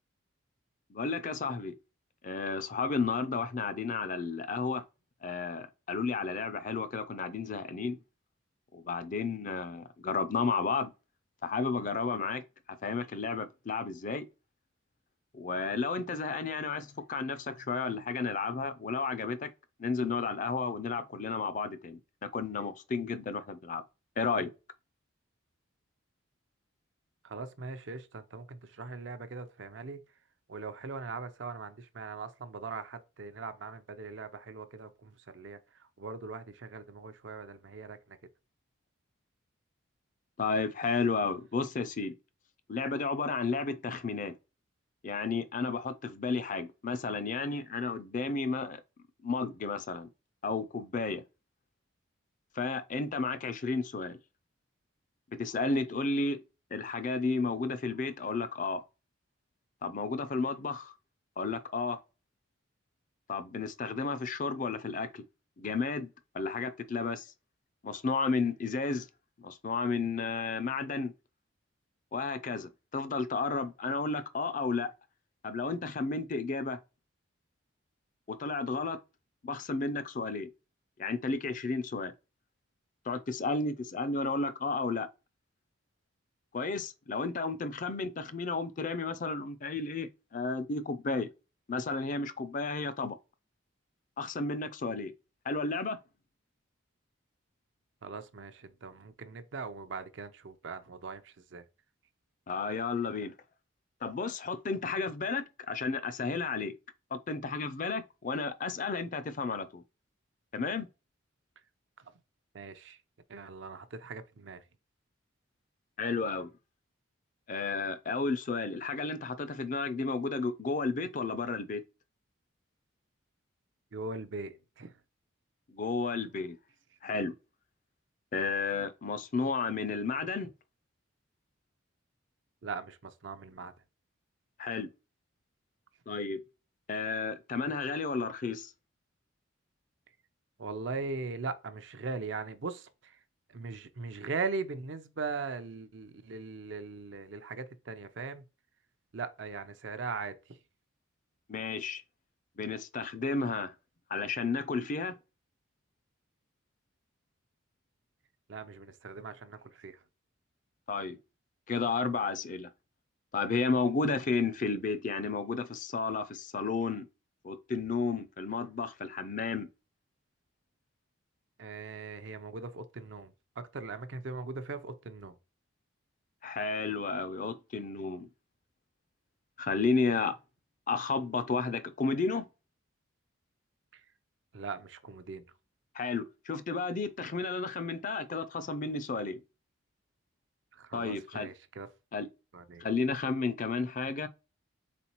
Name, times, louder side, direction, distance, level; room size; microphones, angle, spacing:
voice 1, 0.9-1.8 2.2-4.8 5.2-8.0 8.7-10.9 11.4-12.4 12.7-14.3 15.3-19.5 19.8-23.8 24.2-24.5 40.4-42.2 42.7-44.4 45.0-48.8 49.2-50.1 50.4-51.2 52.6-54.2 55.3-56.4 56.7-58.8 59.8-60.9 61.4-62.0 63.3-65.2 65.6-66.1 66.3-67.3 67.8-69.1 69.4-71.1 72.1-74.9 75.4-76.8 78.3-79.0 79.4-80.5 81.0-82.1 83.1-85.1 86.5-91.3 91.7-93.2 94.2-95.1 95.5-96.0 102.5-103.3 104.0-106.7 107.1-109.8 110.5-110.9 116.0-116.5 117.5-121.8 125.7-126.6 127.0-127.4 128.3-130.5 134.6-134.9 136.1-136.4 136.9-138.7 151.5-152.0 152.6-153.7 154.1-155.1 160.9-161.2 161.7-162.7 163.3-167.0 167.4-169.7 176.4-178.3 179.6-180.4 180.9-182.4 185.9-189.4 190.9-191.5 192.1-192.3 192.8-194.3, left 4 dB, 40° left, 0.4 m, -32 dB
voice 2, 27.2-30.0 30.5-38.2 98.0-101.6 112.0-112.1 112.5-113.0 113.3-114.6 123.9-125.0 132.6-133.7 140.6-143.2 143.5-148.4 149.1-150.6 158.5-160.0 171.6-175.4 183.9-184.0 184.5-185.4 190.7-191.9 192.5-192.8, right 4 dB, 65° right, 0.5 m, -40 dB
4.2 x 3.8 x 2.9 m
head